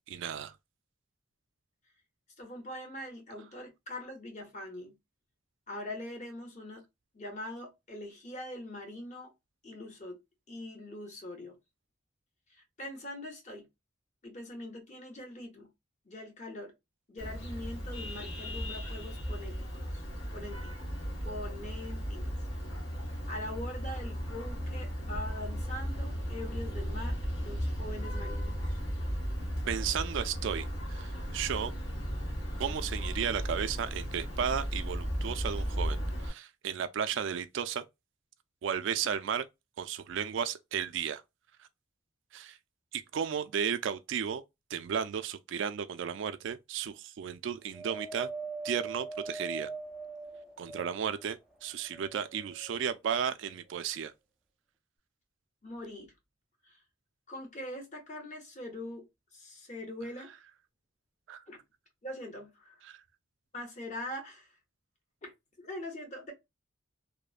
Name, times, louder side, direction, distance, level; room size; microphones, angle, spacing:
voice 1, 0.1-0.5 29.7-31.7 32.6-37.9 38.6-39.5 39.8-41.2 42.3-42.6 42.9-44.4 44.7-48.3 48.6-49.7 50.6-54.1 61.3-61.4 62.9-63.0, right 8 dB, 70° right, 0.3 m, -34 dB
voice 2, 2.4-5.0 5.7-6.8 7.1-9.3 9.6-10.2 10.5-11.6 12.5-13.7 14.2-15.7 16.0-16.7 17.1-20.0 20.3-20.8 21.0-22.4 23.0-28.8 55.6-56.1 56.6-56.8 57.3-60.3 61.5-61.6 62.0-62.8 63.5-64.6 65.2-65.3 65.6-66.3, left 1 dB, 35° left, 0.8 m, -43 dB
Vehicle horn car horn honking, 17.2-36.3, equal, 75° left, 1.3 m, -36 dB
Wind, 47.7-51.3 51.8-52.9 53.6-53.7, right 4 dB, ahead, 0.4 m, -41 dB
3.0 x 2.1 x 2.3 m
head